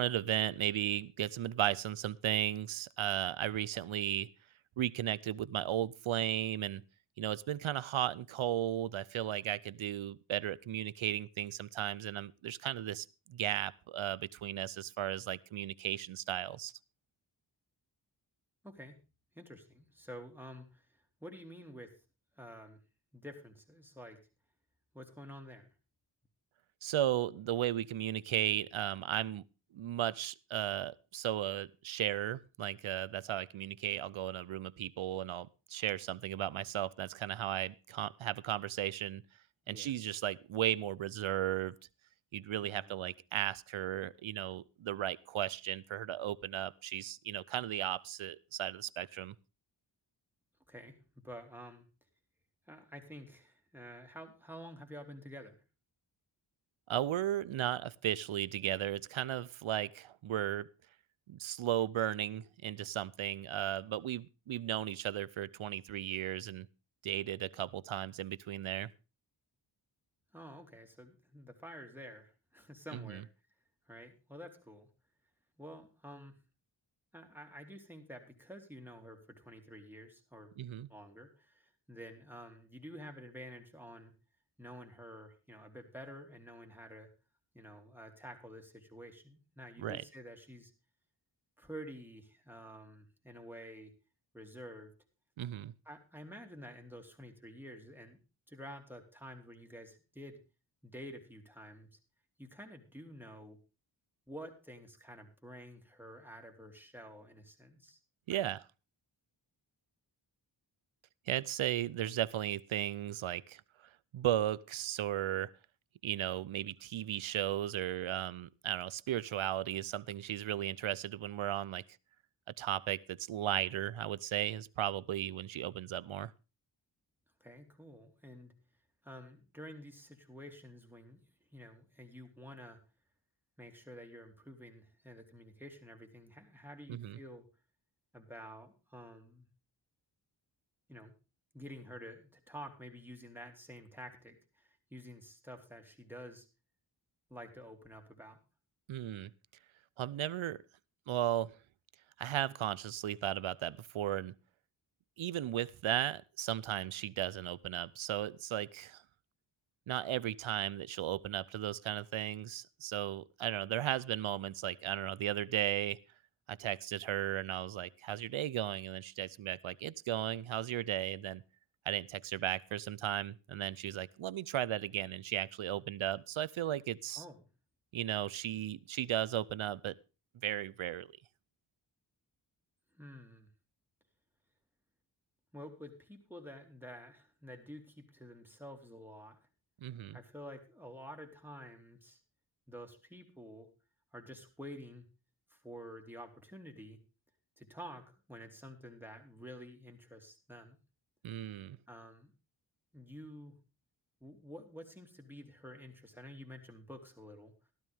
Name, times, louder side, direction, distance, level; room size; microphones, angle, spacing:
voice 1, 0.0-4.3 4.8-6.8 7.2-16.7 26.8-29.4 29.7-39.2 39.7-41.7 42.3-49.3 56.9-60.7 61.3-66.7 67.0-68.9 72.9-73.2 80.6-80.9 89.8-90.0 95.4-95.7 108.3-108.6 111.3-113.6 114.1-115.5 116.0-121.8 122.6-126.3 136.9-137.2 148.9-149.3 150.0-150.6 151.1-151.6 152.2-154.3 155.2-159.0 159.9-166.0 166.5-171.4 171.9-177.2 177.9-179.9 180.4-181.1 189.8-190.2 201.2-201.8, right 12 dB, 75° right, 0.6 m, -35 dB
voice 2, 18.6-18.9 19.3-20.9 21.2-22.0 22.4-22.8 23.1-24.2 24.9-25.7 39.7-39.9 42.6-43.0 50.7-51.9 52.7-55.6 70.3-73.3 73.9-74.9 75.6-76.4 77.1-80.5 80.9-84.1 84.6-87.1 87.5-90.7 91.6-93.9 94.3-94.9 95.8-98.2 98.5-100.4 100.8-102.0 102.4-103.6 104.3-108.0 108.3-108.5 127.4-128.6 129.0-131.2 131.5-132.8 133.6-137.5 138.1-139.5 140.9-141.1 141.5-146.5 147.3-148.4 177.1-177.4 182.9-183.5 185.5-189.4 190.1-192.2 192.7-193.7 194.1-195.1 195.5-197.0 197.6-200.8 201.9-202.3 202.9-203.6 204.2-207.5, equal, 5° right, 2.9 m, -50 dB
14.5 x 12.0 x 3.5 m
cardioid pair, 50°, 47 cm